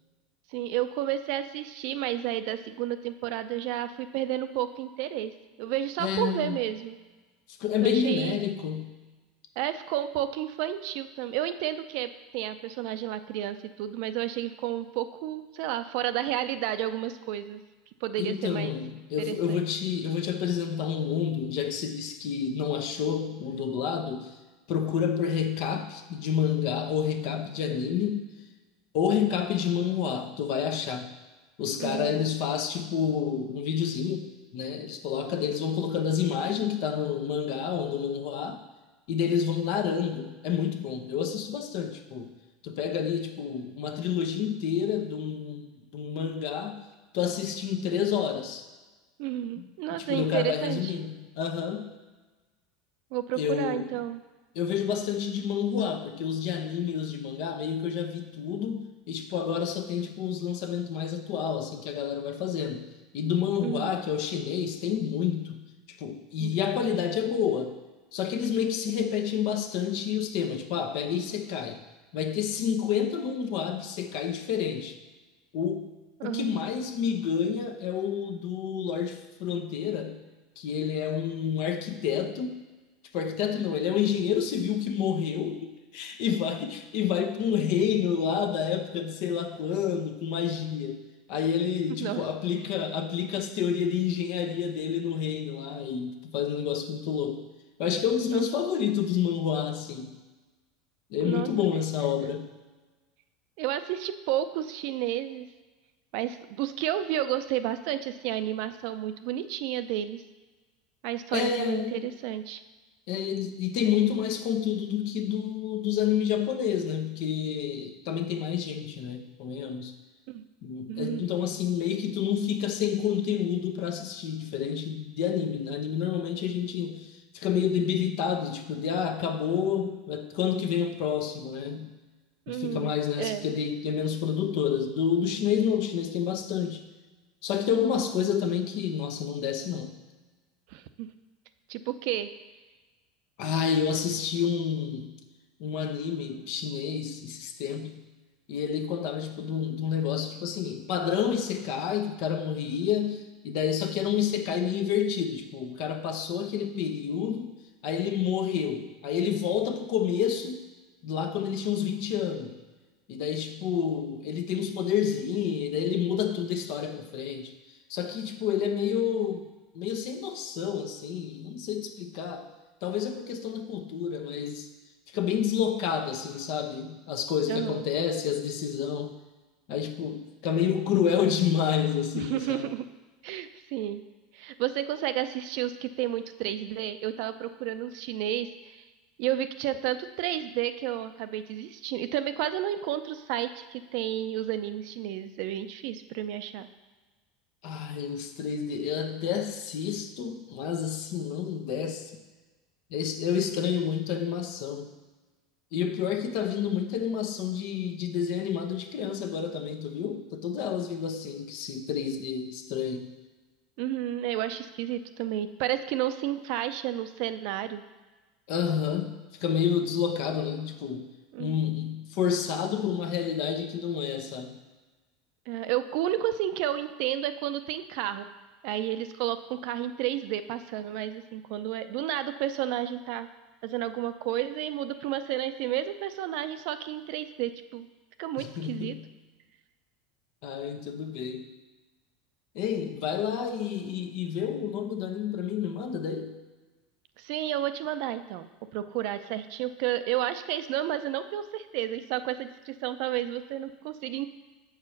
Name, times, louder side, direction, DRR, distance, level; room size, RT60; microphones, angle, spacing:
voice 1, 0.5-5.3 5.6-7.0 7.8-8.4 9.6-17.6 18.0-18.7 19.2-19.6 31.8-32.2 49.2-51.0 53.1-54.2 63.6-63.9 66.4-66.6 76.2-76.5 92.0-92.2 98.3-98.7 101.2-101.5 103.6-105.5 106.1-110.2 111.0-112.6 120.3-120.4 120.9-121.3 132.5-132.9 133.2-133.5 140.7-141.1 141.7-142.3 177.5-177.9 182.1-182.8 183.2-184.0 184.3-188.8 189.2-196.7 213.8-217.8 221.3-221.6 225.5-228.3 228.6-233.3 233.6-237.9 238.2-239.0 247.2-254.3, right 12 dB, 70° right, 11 dB, 0.5 m, -31 dB
voice 2, 6.0-6.7 7.6-8.9 18.2-24.4 24.7-28.3 28.9-31.1 31.6-38.6 39.1-42.3 42.6-46.8 47.1-48.7 49.6-49.7 50.0-51.9 53.4-53.9 54.5-62.9 63.1-67.8 68.1-71.8 72.1-75.0 75.5-75.9 76.2-80.2 80.6-82.6 83.1-85.7 85.9-91.0 91.3-97.5 97.8-100.2 101.1-102.5 111.3-112.0 113.1-119.9 120.6-132.0 132.5-136.8 137.4-140.0 143.4-145.1 145.6-148.0 148.5-157.5 157.8-160.6 161.0-162.6 163.1-167.5 167.9-172.5 172.8-174.7 175.1-179.1 179.7-182.8 197.6-202.2 202.9-204.9 205.7-213.1 218.5-221.1 221.4-224.6 238.4-239.0 240.4-241.5 242.5-246.4, left 8 dB, 65° left, 6 dB, 0.9 m, -29 dB
7.4 x 4.8 x 5.8 m, 1.2 s
supercardioid pair, 115°, 0 cm